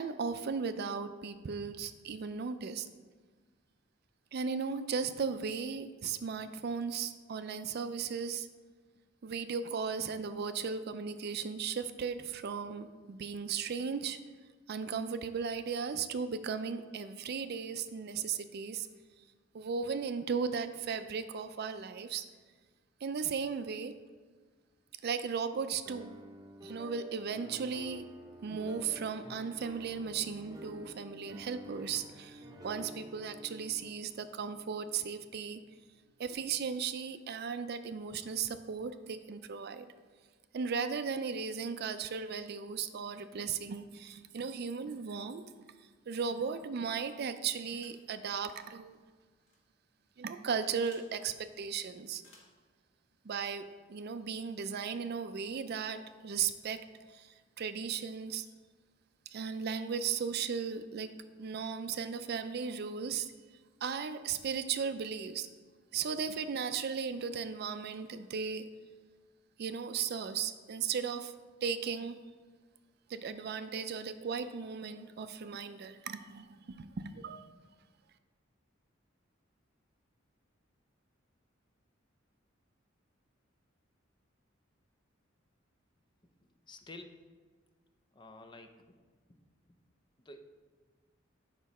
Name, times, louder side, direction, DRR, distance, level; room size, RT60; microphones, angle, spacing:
voice 1, 0.0-2.9 4.3-8.5 9.2-14.2 14.7-18.9 19.5-22.2 23.0-24.0 25.0-26.1 26.6-28.0 28.4-35.6 36.2-39.9 40.5-45.5 46.1-49.0 50.2-52.2 53.2-56.8 57.1-58.5 59.3-61.1 61.4-63.3 63.8-65.5 65.9-68.7 69.6-71.3 71.6-72.2 73.1-77.5, right 6 dB, 55° right, 10 dB, 0.4 m, -36 dB
sound 1, 25.9-35.8, right 1 dB, 20° right, 0.8 m, -50 dB
Metallic attach release, 47.7-48.1 49.4-49.6 50.8-51.1 52.2-52.6, left 2 dB, 70° left, 2.0 m, -60 dB
voice 2, 86.4-87.2 88.1-89.0 89.3-89.4 90.2-90.4, left 2 dB, 25° left, 7 dB, 0.5 m, -51 dB
8.4 x 5.9 x 4.2 m, 1.5 s
head